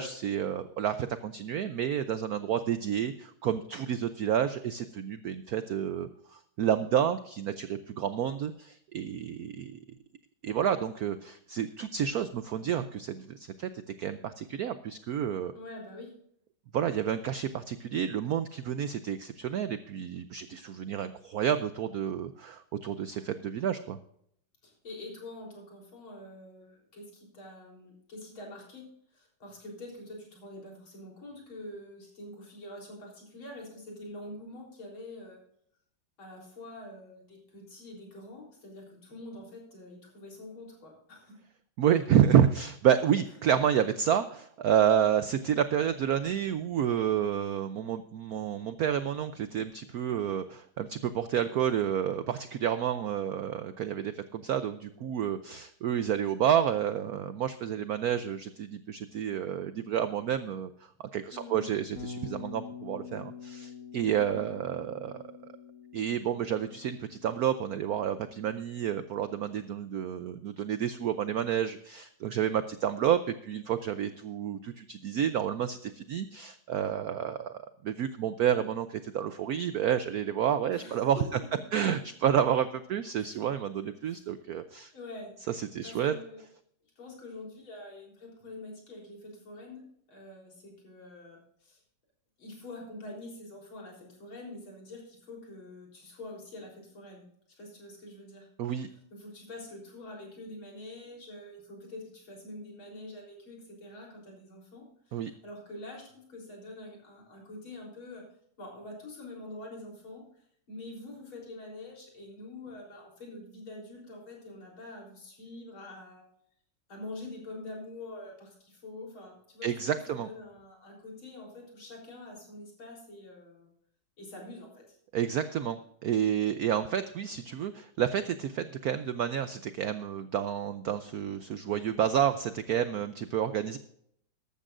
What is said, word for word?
c'est, heu, la fête a continué, mais dans un endroit dédié, comme tous les autres villages et c'est devenu, beh, une fête, heu, lambda qui n'attirait plus grand monde et et voilà donc heu, c'est toutes ces choses me font dire que cette v cette fête était quand même particulière puisque, heu, Ouais, bah, oui. voilà, il y avait un cachet particulier, le monde qui venait, c'était exceptionnel et puis j'ai des souvenirs incroyables autour de autour de ces fêtes de village, quoi. Et et toi, en tant qu'enfant, heu, qu'est-ce qui t'a, mmh, qu'est-ce qui t'a marqué? Parce que peut-être que toi, tu te rendais pas forcément compte que c'était une configuration particulière. Est-ce que c'était l'engouement qu'il y avait, heu, à la fois, heu, des petits et des grands? C'est-à-dire que tout le monde, en fait, heu, y trouvait son compte, quoi? Ouais, bah, oui, clairement, il y avait de ça. Heu, c'était la période de l'année où, heu, mon mon mon mon père et mon oncle étaient un petit peu, heu, un petit peu portés alcool, heu, particulièrement, heu, quand il y avait des fêtes comme ça. Donc du coup, heu, eux, ils allaient au bar, heu, moi, je faisais les manèges, j'étais lib j'étais, heu, livré à moi-même, heu, en quelque sorte. Ouais, Mmh. j'ai j'étais suffisamment grand pour pouvoir le faire, hein et heu et bon, ben j'avais, tu sais, une petite enveloppe, on allait voir, heu, papy, mamie, heu, pour leur demander de de nous donner des sous avant les manèges. Donc j'avais ma petite enveloppe et puis une fois que j'avais tout tout utilisé, normalement c'était fini. Heu, mais vu que mon père et mon oncle étaient dans l'euphorie, beh, j'allais les voir: «Ouais, je peux en avoir je peux en avoir un peu plus?» Et souvent ils m'en donnaient plus donc heu, Ouais, ça c'était parce chouette. que je pense qu'aujourd'hui, il y a il y a une vraie problématique avec les fêtes foraines, heu, c'est que, heu, il faut accompagner ses enfants à la fête foraine, mais ça veut dire qu'il faut que tu sois aussi à la fête foraine. Je sais pas si tu vois ce que je veux dire? Oui. Il faut que tu fasses le tour avec eux des manèges, heu, il faut peut-être que tu fasses même des manèges avec eux et cetera quand tu as des enfants. Oui. Alors que là, je trouve que ça donne un un un côté un peu, heu, bon, on va tous au même endroit les enfants, mais vous, vous faites les manèges et nous, heu, bah, on fait notre vie d'adulte en fait et on n'a pas à vous suivre, à à manger des pommes d'amour, heu, parce qu'il faut. Enfin, tu vois, je trouve que ça Exactement. donne un un côté en fait où chacun a son espace et heu et s'amuse en fait. Exactement et et en fait, oui, si tu veux, la fête était faite de quand même de manière c'était quand même, heu, dans dans ce ce joyeux bazar, c'était quand même un petit peu organisé.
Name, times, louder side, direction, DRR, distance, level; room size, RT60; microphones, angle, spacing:
voice 1, 0.0-9.8 10.4-13.7 14.0-15.5 16.7-24.0 41.8-65.2 65.9-81.4 81.7-84.9 85.5-86.1 98.6-98.9 105.1-105.3 119.6-120.3 125.1-133.8, right 9 dB, 90° right, 11 dB, 0.8 m, -30 dB
voice 2, 15.5-16.1 24.6-35.4 36.2-41.4 61.3-61.7 64.1-64.5 80.7-81.5 82.0-82.1 83.2-83.4 84.0-84.2 84.9-85.3 85.8-86.4 87.0-91.8 92.4-97.3 97.6-98.5 98.9-108.2 108.6-110.2 110.7-116.2 116.9-123.7 124.2-125.0, left 2 dB, 75° left, -2 dB, 4.6 m, -45 dB
Bass guitar, 61.9-70.0, left 6 dB, 40° left, 1.8 m, -47 dB
14.0 x 12.5 x 2.5 m, 0.68 s
omnidirectional pair, 2.3 m